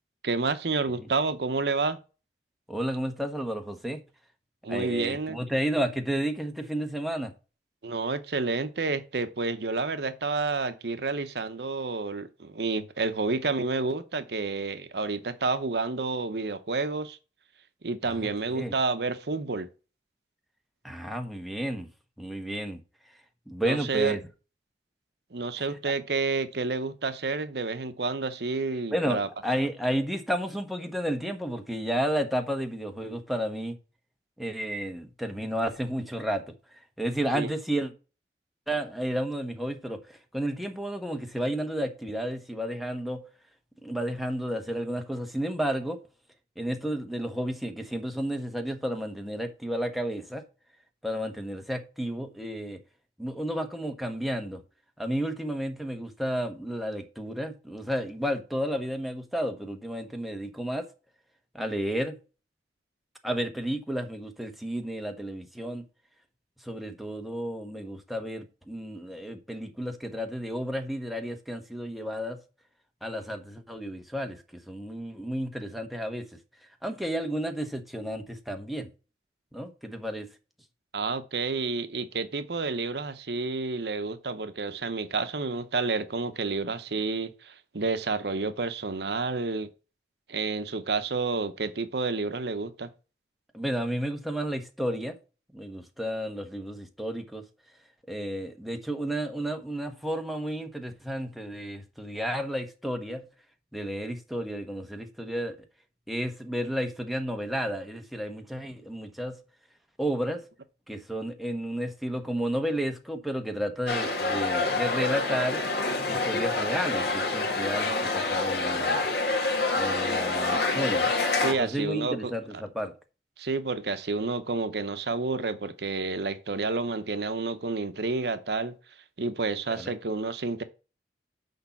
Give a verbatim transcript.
¿Qué más, señor Gustavo? ¿Cómo le va? Hola, ¿cómo estás, Álvaro José? Muy Eh, ¿cómo bien. te ha ido? ¿A qué te dedicas este fin de semana? No, excelente. Este, pues yo la verdad estaba aquí realizando el- mi, el hobby que a mí me gusta, que ahorita estaba jugando videojuegos y Ah, también me ok. gusta ver fútbol. Ah, muy bien, muy bien. No Bueno, pues, sé, no sé usted qué, qué le gusta hacer de vez en cuando así bueno, para pasar. ahí, ahí distamos un poquito en el tiempo porque ya la etapa de videojuegos para mí eh, terminó hace mucho rato. Es decir, antes Sí, sí era, era uno de mis hobbies, pero con el tiempo uno como que se va llenando de actividades y va dejando, va dejando de hacer algunas cosas. Sin embargo, en esto de de los hobbies y que siempre son necesarios para mantener activa la cabeza, para mantenerse activo, eh, uno va como cambiando. A mí últimamente me gusta la lectura, o sea, igual toda la vida me ha gustado, pero últimamente me dedico más a leer, a ver películas, me gusta el cine, la televisión. Sobre todo me gusta ver mm, eh, películas que traten de obras literarias que han sido llevadas a las artes audiovisuales, que son muy, muy interesantes a veces, aunque hay algunas decepcionantes también, ¿no? ¿Qué te parece? ah, ok. ¿Y, y qué tipo de libros así le gusta? Porque, o sea, en mi caso a mí me gusta leer como que libros así de desarrollo personal. En su caso, ¿qué tipo de libros le gusta? Bueno, a mí me gusta más la historia, me gustan los libros históricos. Eh, de hecho, una, una, una forma muy interesante de estudiar la historia, de leer historia, de conocer historia, es ver la historia novelada. Es decir, hay muchas, muchas obras que son en un estilo como novelesco, pero que trata de, de, de relatar historias reales, hechos reales que pasaron en la, en la historia. Sí, Entonces así es muy uno, co- interesante esa ah, parte. sí, porque así uno como que no se aburre, porque la historia lo mantiene a uno con intriga, tal, y pues eso hace Claro. que uno se interese.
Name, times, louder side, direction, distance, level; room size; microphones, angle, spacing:
voice 1, 0.2-2.0 4.6-5.4 7.8-17.2 17.8-19.7 23.6-24.2 25.3-29.3 37.3-37.5 80.9-89.7 90.3-92.9 121.4-122.3 123.4-128.7 129.2-130.6, right 3 dB, 65° right, 0.8 m, -29 dB
voice 2, 2.7-4.0 4.7-7.3 18.1-18.7 20.8-21.9 22.2-22.8 23.5-24.2 25.6-25.7 28.9-33.8 34.4-36.5 37.0-37.9 38.7-43.2 43.8-46.0 46.6-50.4 51.0-52.8 53.2-54.6 55.0-60.8 61.5-62.2 63.2-65.8 66.6-72.4 73.0-76.2 76.8-78.9 79.5-80.3 93.5-95.2 95.5-97.4 98.1-103.2 103.7-105.6 106.1-109.4 110.0-110.5 110.9-115.6 116.1-119.0 119.7-121.1 121.6-122.9 129.7-129.9, equal, ahead, 1.2 m, -32 dB
sound 1, 113.9-121.5, left 3 dB, 60° left, 2.2 m, -27 dB
6.6 x 5.4 x 7.1 m
head